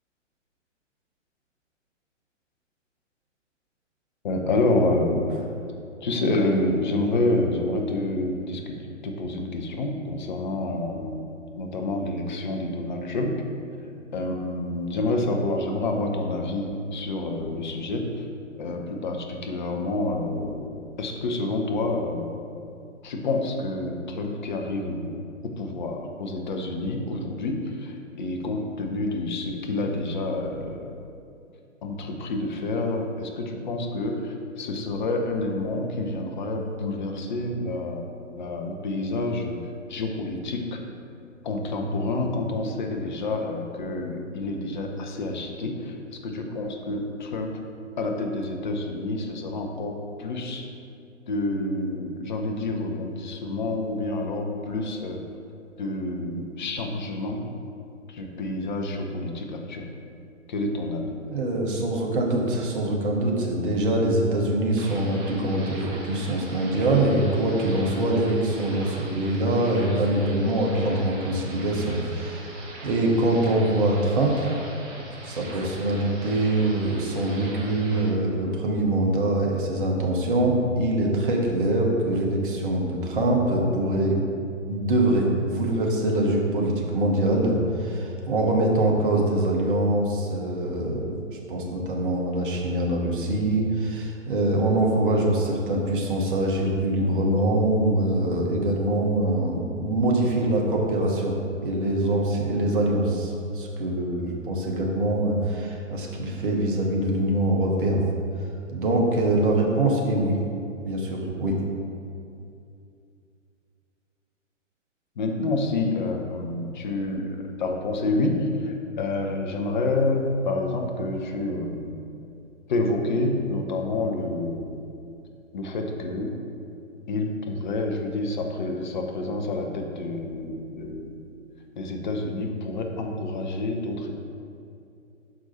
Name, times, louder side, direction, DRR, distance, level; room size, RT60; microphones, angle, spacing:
voice 1, 4.2-5.3 6.0-11.2 11.5-13.4 14.1-18.3 18.6-20.6 21.0-22.4 23.0-25.2 25.6-30.9 31.8-38.0 38.3-39.6 39.9-40.8 41.4-47.5 48.0-50.6 51.3-55.2 55.8-57.4 58.1-59.9 60.5-61.2 115.2-122.0 122.7-124.8 125.5-126.3 127.1-131.2 131.8-134.1, left 2 dB, 40° left, 3 dB, 0.7 m, -28 dB
voice 2, 61.3-72.5 72.8-74.5 75.2-84.2 84.7-91.1 91.5-101.3 101.6-108.0 108.7-110.4 110.8-111.6, right 1 dB, 40° right, -1 dB, 1.1 m, -24 dB
sound 1, 64.7-78.1, right 2 dB, 20° right, 0.6 m, -42 dB
6.1 x 4.9 x 4.2 m, 2.5 s
figure-of-eight pair, 130°, 38 cm